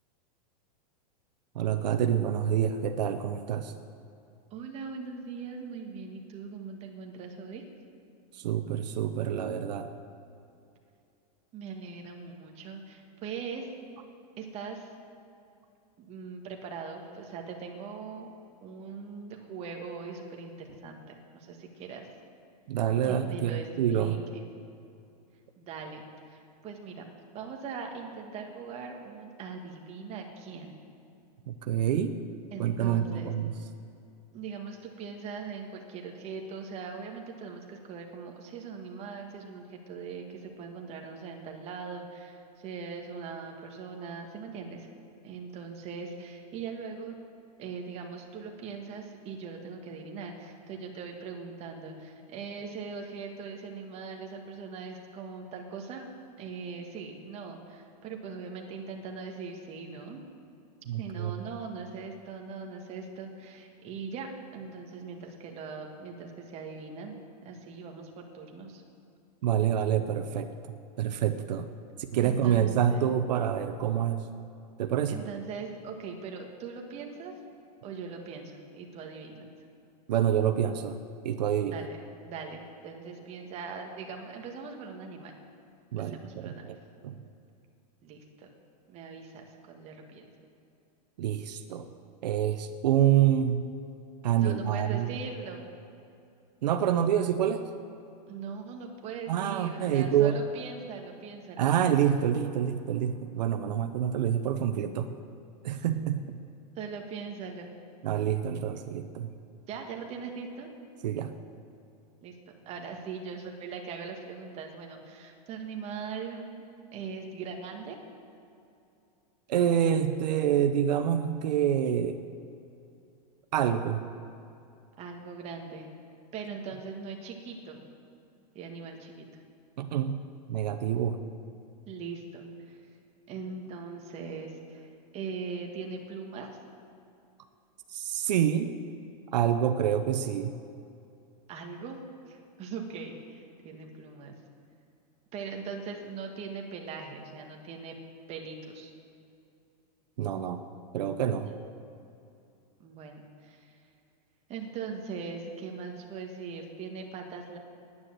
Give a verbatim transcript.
Hola Katherine, buenos días, ¿qué tal? ¿Cómo estás? Hola, buenos días, muy bien. ¿Y tú cómo te encuentras hoy? Súper, súper, la verdad. Me alegra mucho. Pues, ¿estás mm, preparado? O sea, te tengo un juego hoy súper interesante. No sé si quieras Dale, que dale, te lo tienes tiro. explique. Dale. Pues mira, vamos a intentar jugar un adivina quién. Ok, cuéntame un poco Entonces, más. digamos, tú piensas en cualquier objeto, o sea, obviamente tenemos que escoger como si es un animal, si es un objeto de que se puede encontrar, no sé, en tal lado, si es una persona, ¿sí me entiendes? Entonces, y ya luego, eh, digamos, tú lo piensas y yo lo tengo que adivinar. Entonces yo te voy preguntando, ¿ese objeto, ese animal, esa persona es como tal cosa? Eh, sí, no, pero pues obviamente intenta no decir sí, ¿no? Si Ok, no, no, no es esto, no, no es esto. Y ya, entonces mientras que lo, mientras que se adivinan, así vamos por turnos. vale, vale, perfecto, perfecto. Si quieres comienzas Entonces, tú para ver cómo es. ¿Te parece? entonces, ok, pero ¿tú lo piensas o yo lo pienso y tú adivinas? Bueno, yo lo pienso y tú adivinas. Dale, dale. Entonces piensa, digamos, empezamos por un animal. Vale, Empecemos por un animal. perfecto. Listo. Me avisas cuando ya lo pienses. Listo. Es un No, no puedes animal. decirlo. No, pero no te iba a decir cuál es. No, no puedes Ah, ir. ok, O sea, solo tú. piénsalo, piénsalo. Ah, listo, listo, listo, listo. Bueno, menos mal que no te lo dije por completo. Solo piénsalo. No, listo, entonces, listo. ¿Ya? ¿Ya lo tienes listo? Sí, ya. Listo. Ahora sí, yo soy la que hago las preguntas. Bueno, ¿tu animal es grande? Este, digamos que algo. Algo grande. Pero entonces no es chiquito. Sí, animal chiquito. Mm, mm, negativo. Listo. Entonces, eh, ¿tiene plumas? Sí, algo creo que sí. ¿Algo? Ok, tiene plumas. Pero entonces no tiene pelaje, o sea, no tiene pelitos. No, no, creo que no. Mm, Bueno, entonces, ¿qué más puedo decir? ¿Tiene patas largas?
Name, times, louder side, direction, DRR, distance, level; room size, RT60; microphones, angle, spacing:
voice 1, 1.5-3.7 8.3-9.9 22.7-24.1 31.5-32.2 32.6-33.6 60.9-61.3 69.4-70.7 71.0-71.7 72.0-74.3 74.8-75.2 80.1-81.0 81.2-81.7 85.9-86.8 87.0-87.2 91.2-91.9 92.2-93.7 94.2-95.2 96.6-97.6 99.3-100.4 101.6-105.1 105.6-106.4 108.0-109.3 111.0-111.3 119.5-122.2 123.5-124.0 129.8-131.2 137.9-138.7 139.3-140.5 150.2-150.6 150.9-151.5, right 9 dB, 80° right, 8 dB, 0.7 m, -27 dB
voice 2, 4.5-7.6 11.5-13.7 14.4-14.9 16.0-18.3 18.6-22.1 23.0-24.4 25.6-26.0 26.3-27.1 27.3-30.9 32.5-33.3 34.3-44.9 45.2-47.1 47.6-56.1 56.4-60.3 61.0-67.2 67.4-68.8 72.2-73.0 75.1-77.3 77.8-79.5 81.7-82.0 82.2-85.3 86.0-86.7 88.0-88.5 88.9-90.3 94.4-95.7 98.3-101.7 105.8-105.9 106.7-107.7 109.7-110.7 112.2-112.3 112.6-116.6 116.9-118.0 125.0-125.9 126.3-127.8 128.5-129.4 131.9-132.8 133.3-136.6 141.5-142.0 142.3-144.3 145.3-148.0 148.3-148.9 151.4-151.6 152.8-153.8 154.5-157.6, right 5 dB, 30° right, 2 dB, 1.5 m, -40 dB
9.7 x 9.6 x 7.5 m, 2.6 s
supercardioid pair, 150°, 21 cm